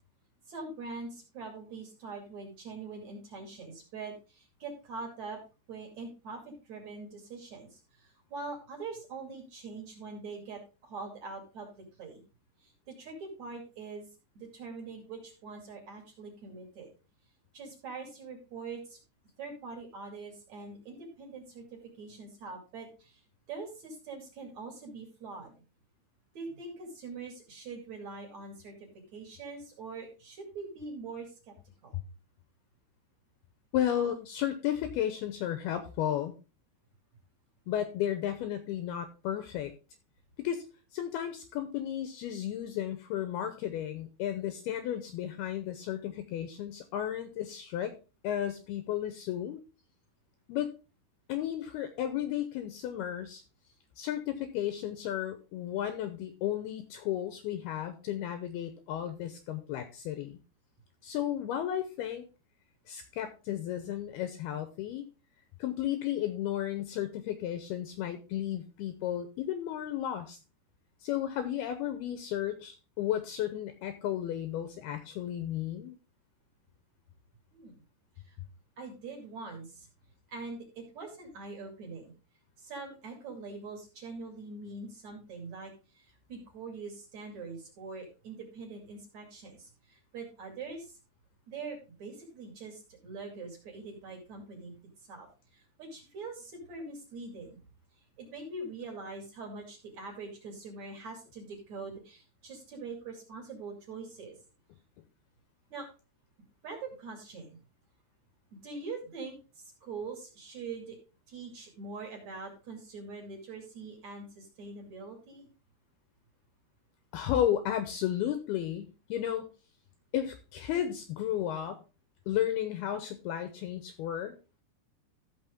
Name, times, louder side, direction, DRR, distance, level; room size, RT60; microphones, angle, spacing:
voice 1, 0.5-5.4 5.7-12.2 12.6-14.1 14.3-16.9 17.5-19.0 19.4-23.2 23.5-25.5 26.3-31.5 31.8-32.0 77.5-77.8 78.3-78.4 78.8-79.9 80.3-82.1 82.6-90.9 91.5-94.7 95.1-97.6 98.2-104.4 105.7-105.9 106.6-107.6 108.5-111.0 111.3-115.5, right 3 dB, 45° right, 1 dB, 3.1 m, -43 dB
voice 2, 33.7-36.3 37.7-39.7 40.4-40.6 40.9-47.9 48.2-49.6 50.5-50.7 51.3-53.4 54.0-60.4 61.0-62.3 62.9-65.1 65.6-70.4 71.0-76.0 117.1-119.5 120.1-121.8 122.3-124.4, left 11 dB, 80° left, 9 dB, 2.4 m, -33 dB
14.0 x 6.2 x 3.6 m, 0.31 s
omnidirectional pair, 5.2 m